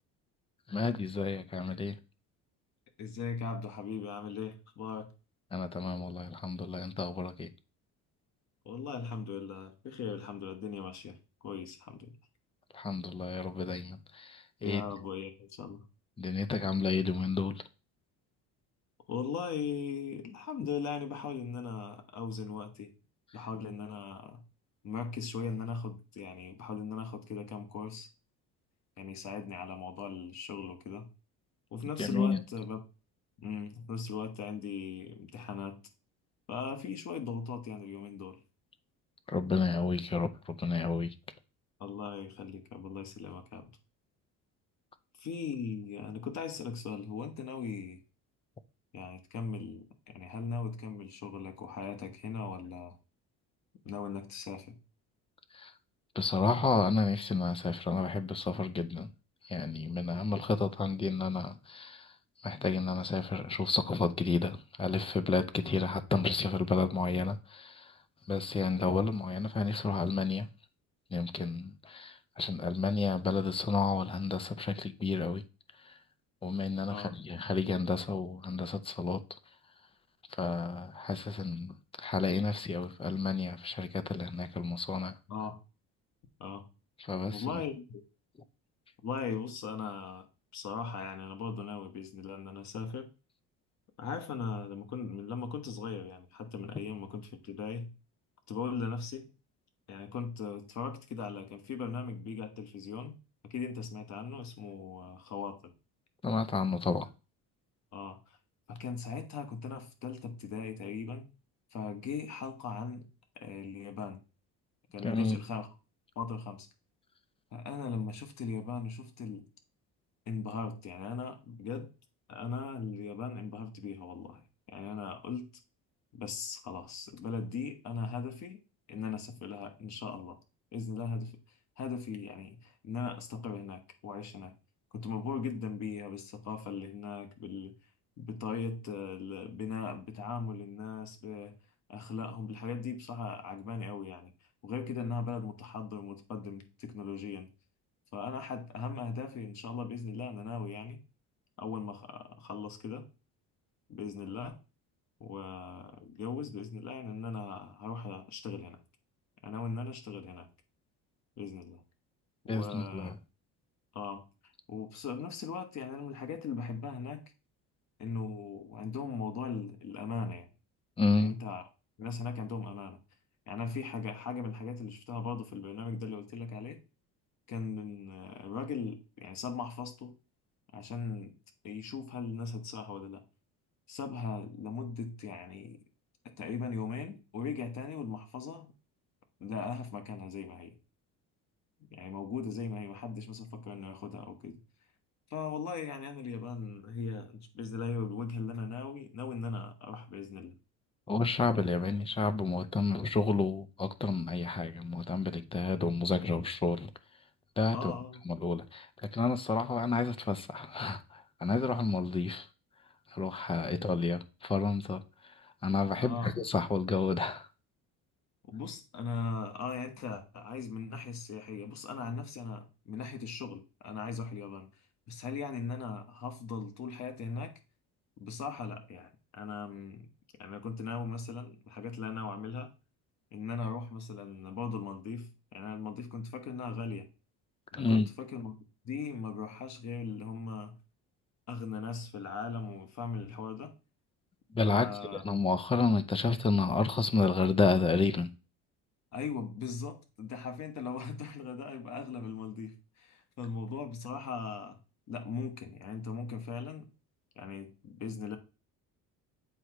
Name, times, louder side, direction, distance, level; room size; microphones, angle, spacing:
voice 1, 0.7-1.9 5.5-7.5 12.7-14.8 16.2-17.6 32.0-32.4 39.3-41.1 55.5-55.7 56.2-59.1 59.4-62.1 62.4-67.9 68.3-70.5 71.1-75.4 75.9-76.0 76.4-79.2 80.4-85.1 87.1-87.6 106.2-107.1 115.0-115.4 162.5-163.1 171.0-171.4 201.1-206.9 207.6-207.9 208.3-212.5 213.1-217.5 237.7-238.1 244.5-248.3, left 4 dB, 15° left, 0.4 m, -31 dB
voice 2, 3.0-5.1 8.6-12.2 14.6-15.8 19.1-22.9 23.3-24.4 24.8-28.1 29.0-31.1 31.7-32.8 33.4-35.8 36.5-38.4 41.8-43.7 45.2-48.0 48.9-53.0 53.8-54.8 76.9-77.1 85.3-85.6 86.4-86.7 87.3-88.0 89.0-90.3 90.5-93.1 94.0-97.9 98.5-99.3 99.9-103.2 103.4-105.7 107.9-108.4 108.7-111.3 111.7-113.1 113.4-114.2 114.9-115.7 116.2-116.7 117.5-119.4 120.3-121.9 122.3-125.5 126.1-128.6 128.9-130.4 130.7-131.4 131.8-134.5 134.9-137.7 138.2-141.5 141.9-144.3 144.6-147.5 148.1-151.0 151.6-153.1 153.9-154.6 155.2-158.8 159.4-160.5 161.4-161.8 162.4-163.1 163.9-167.2 168.0-170.5 171.2-171.6 172.0-173.0 173.5-176.8 177.5-180.1 180.7-181.3 181.6-183.2 183.9-185.8 186.2-188.7 189.4-190.8 191.9-194.6 195.3-200.5 207.7-208.2 213.6-213.8 216.0-216.4 218.5-224.7 225.1-227.5 228.2-230.1 230.4-232.7 233.3-237.1 237.7-238.6 238.8-240.8 241.5-243.7 244.7-245.2 249.1-254.8 255.1-256.9 257.4-258.4, left 6 dB, 45° left, 1.2 m, -39 dB
8.2 x 4.6 x 3.0 m
cardioid pair, 150°, 38 cm